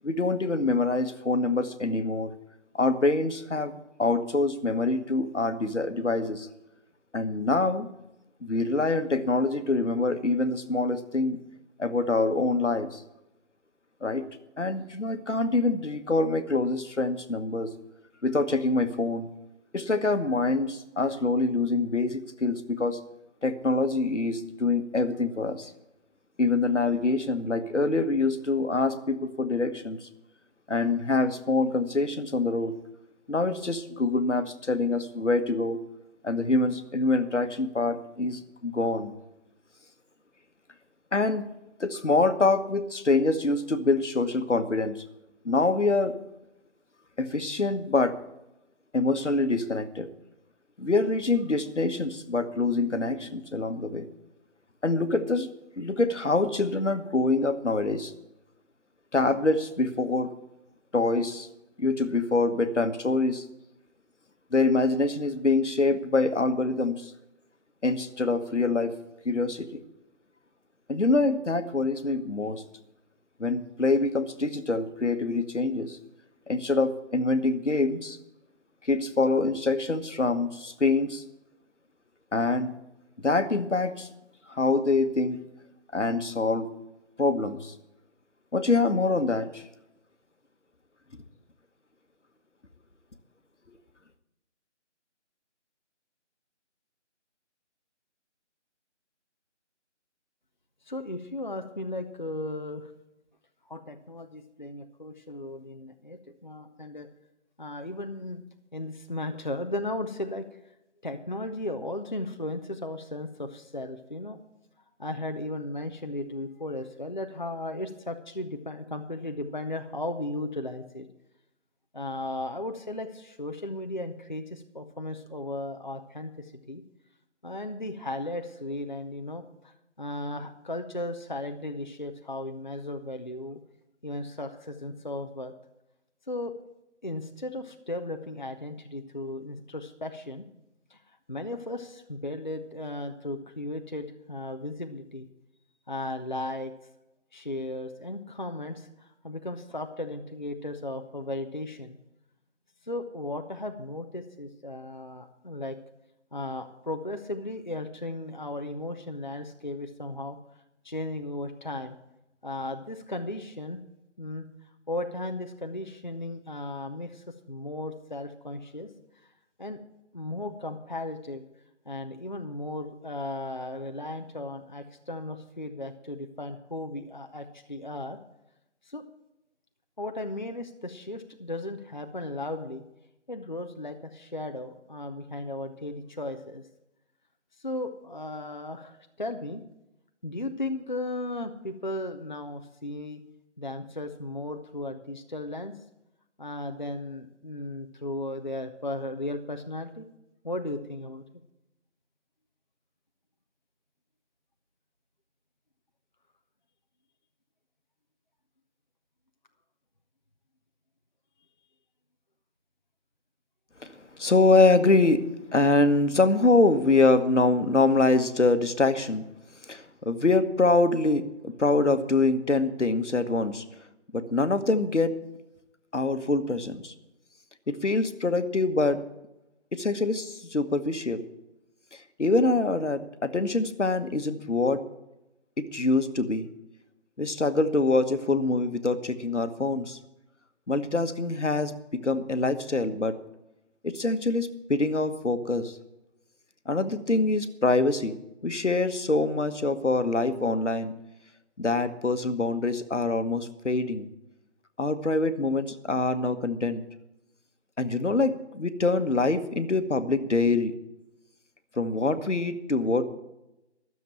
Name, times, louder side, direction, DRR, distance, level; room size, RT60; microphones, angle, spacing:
voice 1, 0.0-2.3 2.7-3.7 4.0-6.5 7.1-7.9 8.4-11.4 11.8-13.0 14.0-14.3 14.6-17.7 18.2-19.3 19.7-23.0 23.4-25.7 26.4-30.1 30.7-32.7 33.3-35.8 36.2-39.1 41.1-41.5 41.8-45.0 45.4-46.1 47.2-48.2 48.9-50.1 50.8-54.1 54.8-55.5 55.8-58.1 59.1-60.3 60.9-61.5 61.8-63.4 64.5-67.1 67.8-68.9 69.2-69.8 70.9-72.6 73.4-76.0 76.5-78.2 78.8-81.2 82.3-82.7 83.2-84.1 84.5-85.4 85.9-86.7 87.2-87.7 88.5-89.6 213.8-215.2 215.5-219.2 219.6-223.6 224.1-225.1 225.9-226.9 227.7-229.0 229.7-231.2 231.9-234.8 235.6-236.5 237.2-240.0 240.7-241.8 242.0-243.2 243.8-245.8 246.6-248.2 248.4-250.9 251.6-254.1 254.8-256.8 257.8-260.7 261.7-263.0, left 3 dB, 75° left, 10 dB, 1.4 m, -25 dB
voice 2, 100.8-102.9 103.7-107.1 107.6-108.4 108.7-110.8 111.0-114.4 115.0-121.1 121.9-126.8 127.4-133.6 134.0-135.5 136.3-136.5 137.0-140.5 140.9-145.3 145.9-146.7 147.3-152.0 152.8-155.8 156.3-160.4 160.8-162.0 162.4-163.8 164.2-168.9 169.6-169.8 170.1-171.4 171.9-178.2 178.8-179.0 180.0-182.8 183.3-186.6 187.6-189.6 190.2-193.2 193.6-195.8 196.4-200.1 200.4-201.2, left 1 dB, 40° left, 6 dB, 0.7 m, -36 dB
12.5 x 7.2 x 8.7 m, 0.91 s
figure-of-eight pair, 175°, 36 cm